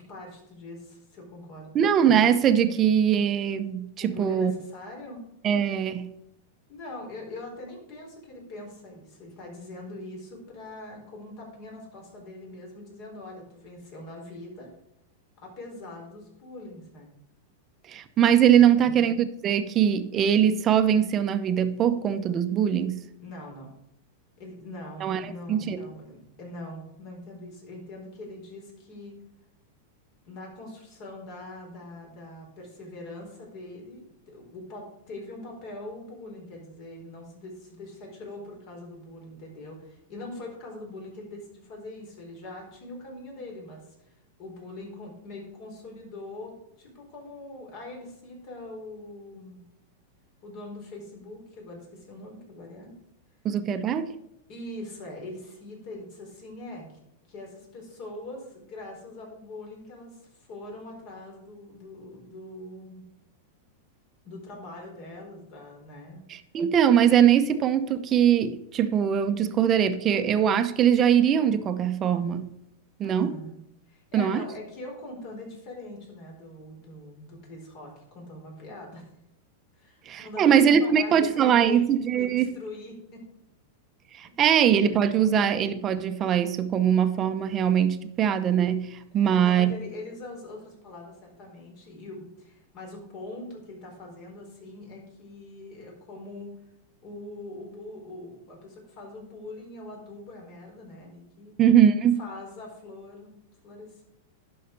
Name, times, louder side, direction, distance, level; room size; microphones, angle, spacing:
voice 1, 0.0-1.8 4.0-5.2 6.7-14.7 15.4-17.1 18.6-18.9 23.2-23.7 24.4-29.1 30.2-44.1 44.4-49.6 50.4-52.9 54.5-56.9 57.3-63.0 64.2-66.2 73.0-73.6 73.9-79.1 79.7-81.8 82.2-83.2 84.2-84.3 89.1-96.5 97.0-101.6 102.2-103.3 103.6-104.0, left 2 dB, 45° left, 4.3 m, -42 dB
voice 2, 1.7-4.5 5.4-6.1 17.9-23.0 25.0-25.9 53.4-54.1 66.3-72.5 73.0-73.3 74.1-74.4 80.1-82.5 84.1-89.7 101.6-102.2, right 9 dB, 30° right, 0.8 m, -22 dB
11.0 x 5.6 x 5.3 m
supercardioid pair, 135°, 0 cm